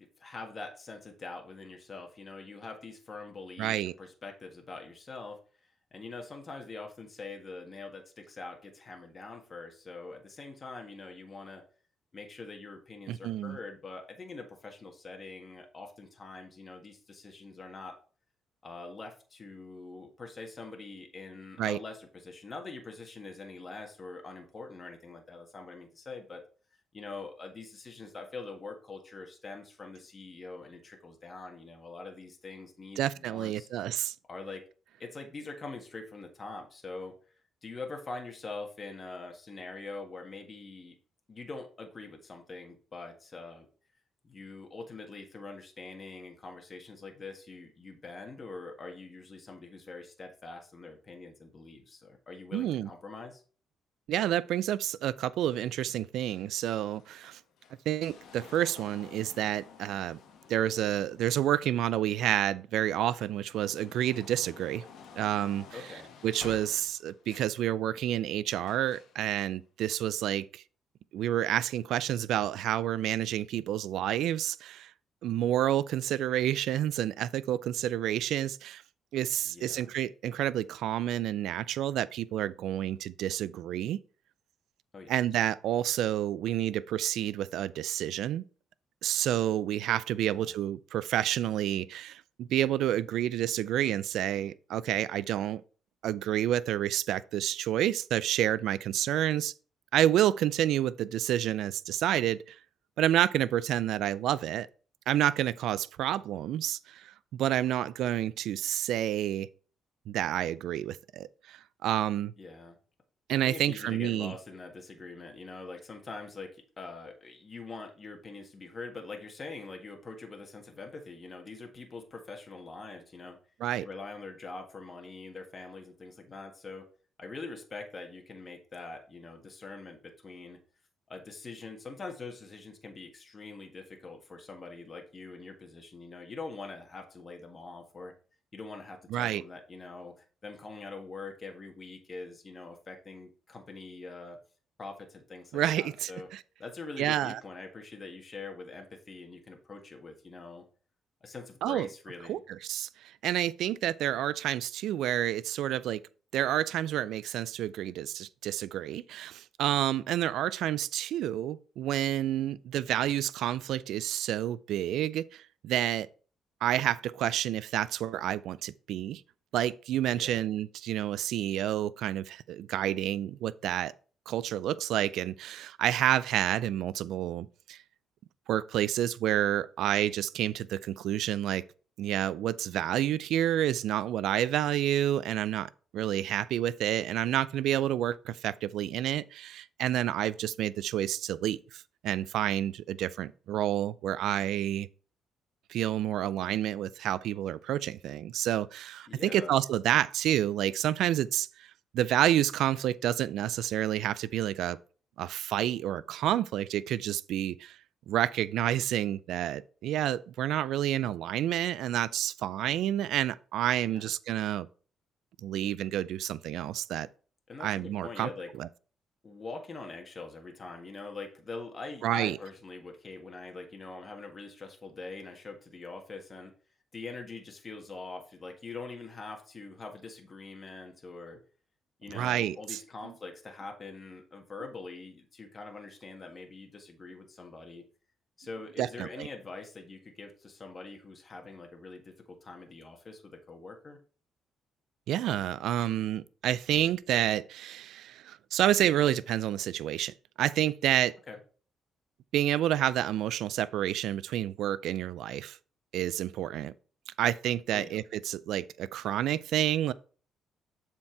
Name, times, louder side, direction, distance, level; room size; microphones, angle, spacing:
voice 1, 0.2-5.4 5.9-11.6 12.1-18.0 18.6-26.4 26.9-33.7 34.3-34.6 35.0-37.1 37.6-40.9 41.3-43.7 44.2-53.4 65.7-66.1 79.4-79.9 84.9-85.1 90.2-90.5 112.4-112.8 113.4-123.4 123.8-126.9 127.2-130.6 131.1-138.1 138.5-144.4 144.8-146.3 146.6-150.6 151.2-152.4 170.1-170.4 199.1-199.5 213.8-214.1 217.5-218.5 219.2-226.5 226.9-231.4 232.0-237.8 238.4-244.0 251.3-251.4 257.7-258.0, left 3 dB, 35° left, 1.6 m, -44 dB
voice 2, 3.6-3.9 13.1-13.6 21.6-21.8 33.0-34.1 52.5-52.9 54.1-57.4 57.9-60.2 60.5-64.8 65.1-65.8 66.2-70.6 71.1-74.9 75.2-78.8 79.1-84.0 85.1-88.4 89.0-95.6 96.0-99.5 99.9-102.6 103.0-104.7 105.1-109.5 110.1-112.3 113.3-114.3 123.6-123.9 139.1-139.4 145.5-146.4 147.0-147.4 151.6-151.9 152.3-156.0 156.3-166.1 166.6-169.2 169.5-173.9 174.3-177.8 178.5-181.6 182.0-194.9 195.7-201.7 201.9-204.8 205.2-207.8 208.1-214.7 215.4-217.1 217.6-218.3 218.5-218.7 222.0-222.4 232.1-232.8 233.0-233.1 238.8-239.3 245.1-251.2 252.3-255.6 255.9-256.7 257.2-259.9, right 12 dB, 80° right, 0.3 m, -29 dB
sound 1, 55.4-62.6 63.1-67.7 68.6-69.2 70.1-70.2, left 6 dB, 80° left, 1.2 m, -53 dB
7.4 x 4.5 x 4.5 m
cardioid pair, 90°, 0 cm